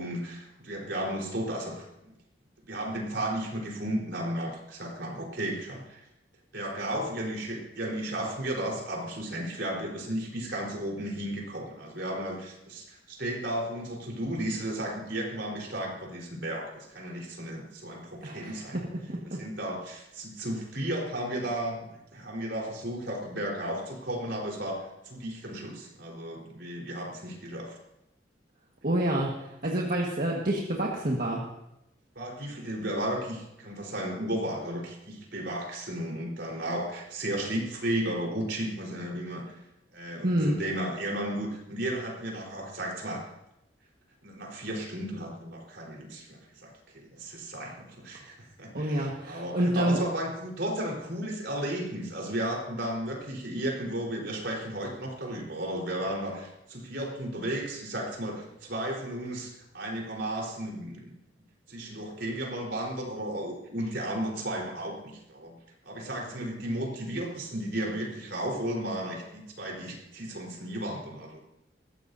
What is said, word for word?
Und wir, wir haben uns dort, also wir haben den Pfad nicht mehr gefunden, haben auch gesagt, okay, schon bergauf, irgendwie, irgendwie schaffen wir das, aber schlussendlich, wir, wir sind nicht bis ganz oben hingekommen. Also wir haben, das steht da auf unserer To-Do-Liste, wir sagen, irgendwann besteigen wir diesen Berg. Das kann ja nicht so, eine, so ein Problem sein. Wir sind da, zu, zu viert haben wir, da, haben wir da versucht, auf den Berg raufzukommen, aber es war zu dicht am Schluss. Also wir, wir haben es nicht geschafft. Oh ja, also weil es äh, dicht bewachsen war. War, die, war wirklich, kann man sagen, Urwald, war wirklich dicht bewachsen und dann auch sehr schlüpfrig oder rutschig, was äh, wie man, äh, und hm. von dem her, irgendwann gut. Und jeder hat mir auch gesagt, zwar, nach vier Stunden hatten wir noch keine Lust mehr. Ich gesagt, okay, lass es sein. Oh ja. Und aber es war ein, trotzdem ein cooles Erlebnis. Also wir hatten dann wirklich irgendwo, wir, wir sprechen heute noch darüber, oder? Wir waren da zu viert unterwegs, ich sag's mal, zwei von uns einigermaßen, zwischendurch gehen wir mal wandern, oder, und die anderen zwei überhaupt nicht. Oder? Aber ich sag's mal, die motiviertesten, die, die wirklich rauf wollen, waren eigentlich die zwei, die, die sonst nie wandern.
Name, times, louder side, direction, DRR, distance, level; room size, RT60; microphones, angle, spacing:
voice 1, 0.0-2.1 2.6-6.0 6.5-18.9 19.3-21.9 22.1-27.8 32.2-39.6 39.9-43.2 44.2-61.1 61.7-65.5 65.8-71.4, right 1 dB, 75° right, -1 dB, 4.1 m, -34 dB
voice 2, 18.2-18.8 19.1-19.4 28.8-31.4 40.2-40.5 48.7-50.0, right 1 dB, 55° right, -2 dB, 1.6 m, -28 dB
21.0 x 15.0 x 2.7 m, 0.86 s
head